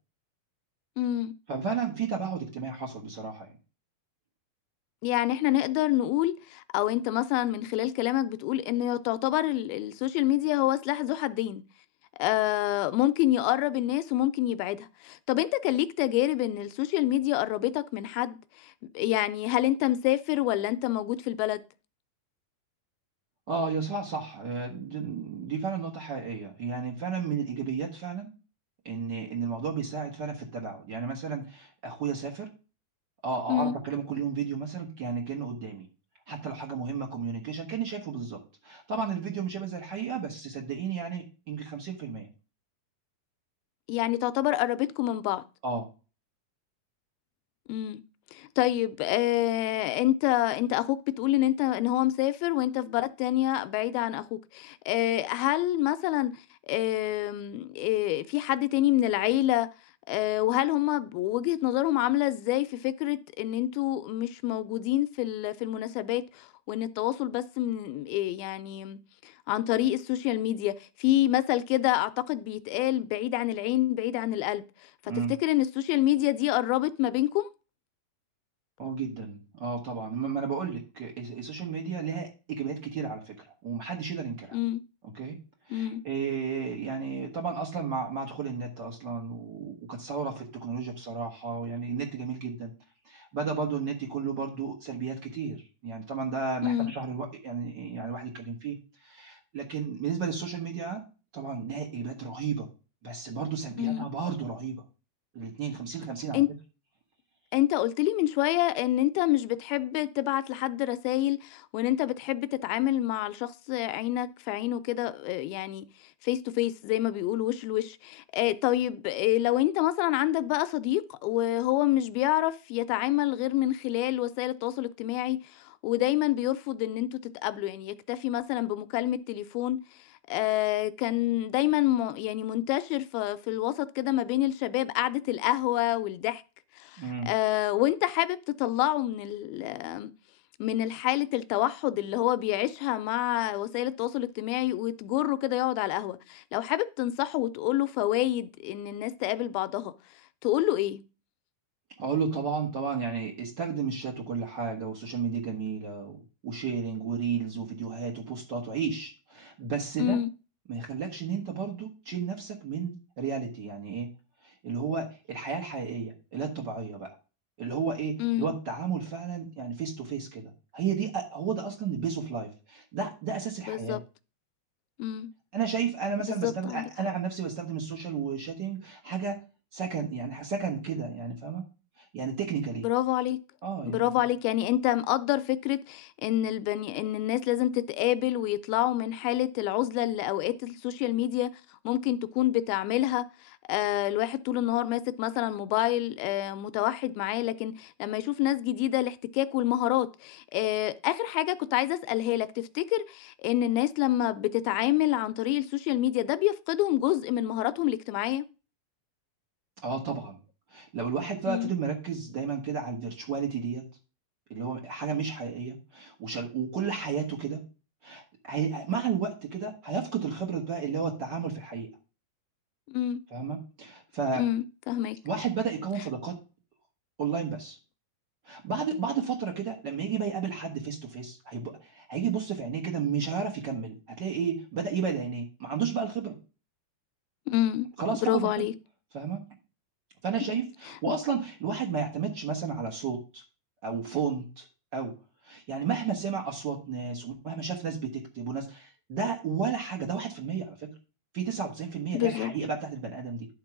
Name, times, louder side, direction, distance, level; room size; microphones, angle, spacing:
voice 1, 1.0-1.3 5.0-11.6 12.2-21.6 33.5-33.8 43.9-45.4 47.7-48.0 48.3-59.7 60.1-74.9 75.3-77.5 84.5-84.8 85.7-86.0 96.6-96.9 103.8-104.1 106.3-106.5 107.5-115.9 116.2-129.8 130.3-136.4 136.8-140.1 140.6-149.9 150.4-151.0 160.0-160.3 168.2-168.5 173.7-174.0 175.0-175.3 176.3-176.8 182.8-183.4 183.9-191.5 191.9-208.4 211.5-211.7 222.9-223.2 224.4-225.2 237.5-237.9 238.2-238.7 240.4-240.6 252.1-252.5, left 15 dB, 85° left, 2.3 m, -27 dB
voice 2, 1.5-3.5 23.5-28.3 28.8-32.5 33.2-35.9 36.3-42.3 45.6-45.9 75.1-75.3 78.8-84.6 85.1-85.4 85.7-92.7 93.0-98.8 99.0-101.0 101.3-102.7 103.0-104.8 105.3-106.4 137.0-137.3 152.0-156.2 156.4-160.2 160.7-164.1 164.4-167.1 167.6-174.0 175.5-179.4 179.7-181.6 182.0-182.9 183.6-184.0 209.8-210.4 210.7-213.8 214.5-217.6 218.0-221.9 223.3-224.4 225.2-226.3 227.2-227.8 228.4-236.3 238.0-238.6 239.1-239.4 240.2-243.4 243.8-244.6 244.9-245.1 245.4-250.9 251.3-253.5, right 6 dB, 50° right, 1.4 m, -32 dB
11.0 x 3.7 x 6.0 m
omnidirectional pair, 4.3 m